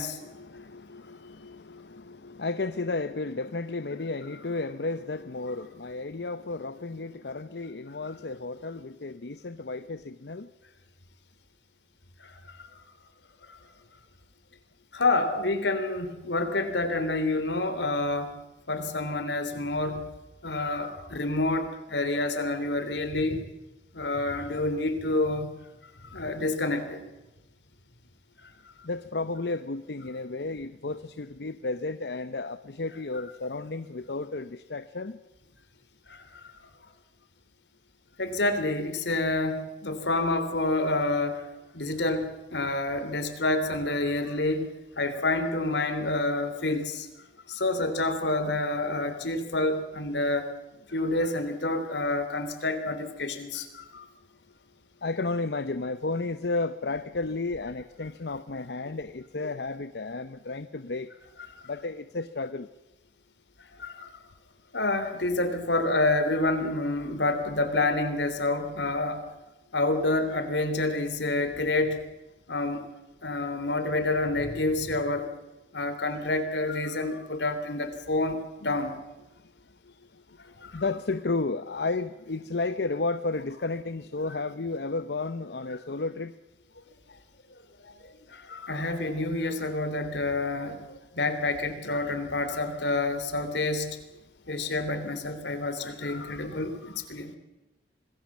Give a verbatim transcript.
I can see the appeal. Definitely, maybe I need to embrace that more. My idea of roughing it currently involves a hotel with a decent Wi Fi signal. Ha, we can work at that, and uh, you know, uh, for someone as more uh, remote areas, and you are really uh, do need to uh, disconnect it. That's probably a good thing in a way. It forces you to be present and appreciate your surroundings without a distraction. Exactly, it's uh, the form of uh, uh, digital uh, distraction the yearly I find to mind uh, feels so such of uh, the uh, cheerful and uh, few days and without uh, constant notifications. I can only imagine. My phone is uh, practically an extension of my hand. It's a habit I'm trying to break, but it's a struggle. Uh, it is that for uh, everyone, mm, but the planning this out, uh, outdoor adventure is a great um, uh, motivator and it gives our uh, contract a reason put out in that phone down. That's true. I it's like a reward for disconnecting. So, have you ever gone on a solo trip? I have a new years ago that uh, backpacked throughout and parts of the Southeast Asia, but myself I was such an incredible experience.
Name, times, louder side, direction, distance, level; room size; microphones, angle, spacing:
voice 1, 0.3-10.5 28.8-35.2 55.0-61.1 61.6-62.7 79.3-79.5 79.8-86.3 97.1-97.3, left 3 dB, 70° left, 0.8 m, -33 dB
voice 2, 12.2-12.7 13.5-13.6 14.9-18.4 18.7-20.1 20.4-23.4 23.9-25.5 26.0-27.0 36.1-36.5 38.2-41.5 41.7-44.7 45.0-47.1 47.5-50.5 50.9-54.0 59.4-59.5 61.6-61.7 63.8-64.2 64.7-69.2 69.7-72.0 72.5-72.9 73.2-75.3 75.7-79.0 80.6-80.8 87.8-88.0 88.3-94.0 94.5-97.4, left 2 dB, 85° left, 3.2 m, -28 dB
26.0 x 20.0 x 7.4 m
head